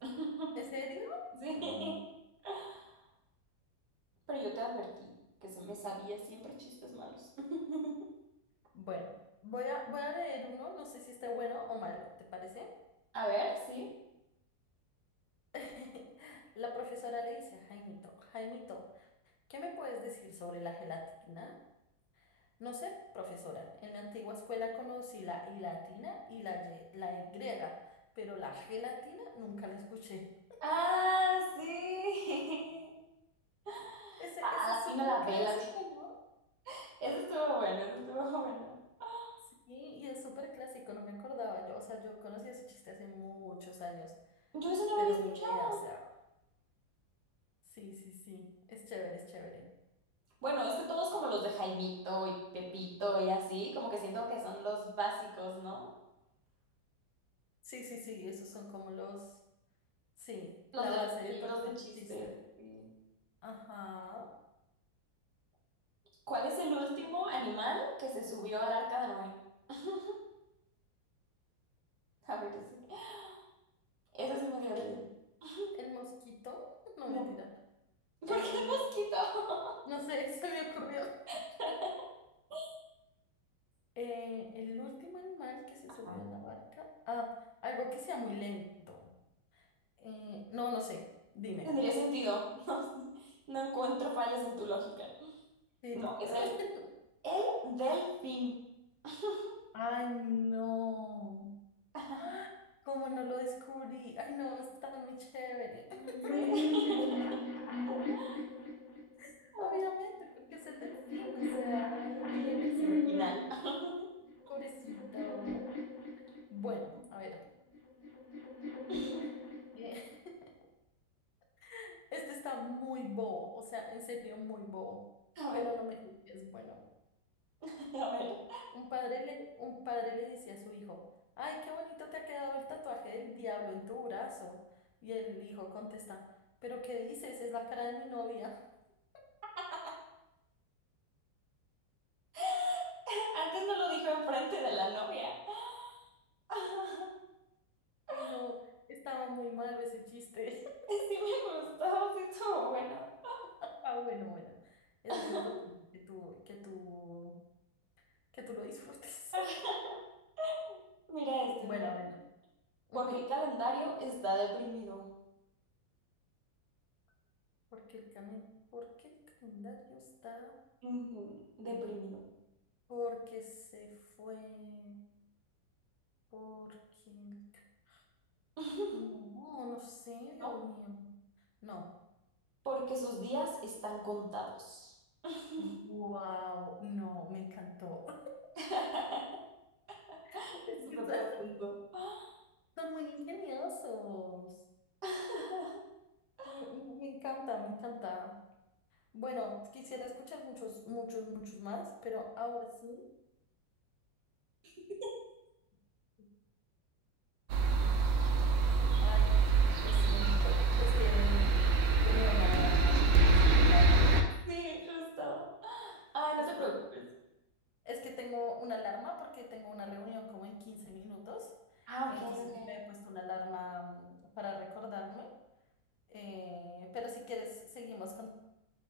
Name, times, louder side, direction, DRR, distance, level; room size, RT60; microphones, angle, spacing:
voice 1, 0.0-0.5 1.3-1.9 2.4-2.9 4.3-5.1 5.4-8.0 13.1-13.9 30.6-32.9 33.7-35.6 36.7-39.3 44.5-45.8 50.4-55.9 60.7-62.3 62.6-62.9 66.3-69.4 69.7-70.2 72.2-73.4 74.2-74.9 75.4-75.7 77.1-77.2 78.2-79.7 81.3-81.9 82.5-82.7 86.0-86.2 91.6-95.4 95.9-96.5 97.2-98.5 99.0-99.5 101.9-102.2 106.3-107.4 107.9-108.4 109.5-109.8 112.3-114.1 118.9-119.3 125.4-125.7 127.6-128.6 139.6-139.8 142.3-145.9 146.5-147.1 148.1-148.4 150.9-153.4 155.1-155.6 159.3-160.0 160.4-160.8 161.1-161.9 162.9-165.1 170.8-172.2 178.6-179.1 180.4-180.5 182.6-184.9 185.2-185.7 188.6-189.3 189.9-190.6 191.0-192.3 195.0-195.8 196.4-196.6 204.9-205.1 214.5-217.0 221.9-222.7, equal, 65° right, -3 dB, 1.5 m, -37 dB
voice 2, 0.6-1.3 1.5-2.0 8.7-9.1 9.4-12.7 15.5-19.1 19.5-21.5 22.6-30.3 34.2-34.6 34.9-35.5 35.7-36.2 39.7-44.1 45.0-46.0 47.7-49.6 57.7-59.3 60.2-62.3 63.4-64.3 66.7-67.1 74.7-75.1 75.8-77.5 78.3-78.8 79.9-81.1 84.0-89.1 89.6-89.7 90.0-91.0 91.3-91.7 95.8-96.7 99.7-101.5 102.1-102.5 102.8-106.5 109.2-113.2 114.5-115.7 116.5-117.4 119.7-120.3 121.6-125.0 125.5-126.8 128.2-128.3 128.7-131.0 131.4-134.6 135.0-136.2 136.6-138.6 139.1-139.3 148.1-148.6 148.9-150.6 153.6-154.5 155.0-155.5 155.9-157.4 158.4-159.3 161.6-162.2 162.9-163.3 167.7-168.5 168.7-169.1 169.4-170.5 172.9-175.0 176.3-176.8 177.1-177.4 177.9-178.0 178.9-181.1 181.6-181.9 185.6-188.2 190.2-190.4 190.7-191.2 192.8-194.5 196.4-198.3 199.1-203.0 209.0-209.3 209.8-211.5 212.0-213.9 216.6-216.8 217.9-221.5 222.1-225.3 226.1-228.3, left 3 dB, 85° left, 2 dB, 1.5 m, -42 dB
sound 1, 105.9-109.3 110.2-113.6 114.3-116.7 117.7-120.1, left 2 dB, 65° left, 1.3 m, -37 dB
sound 2, 207.5-214.2, right 3 dB, 80° right, 1.3 m, -26 dB
6.9 x 2.3 x 3.2 m, 0.88 s
omnidirectional pair, 2.1 m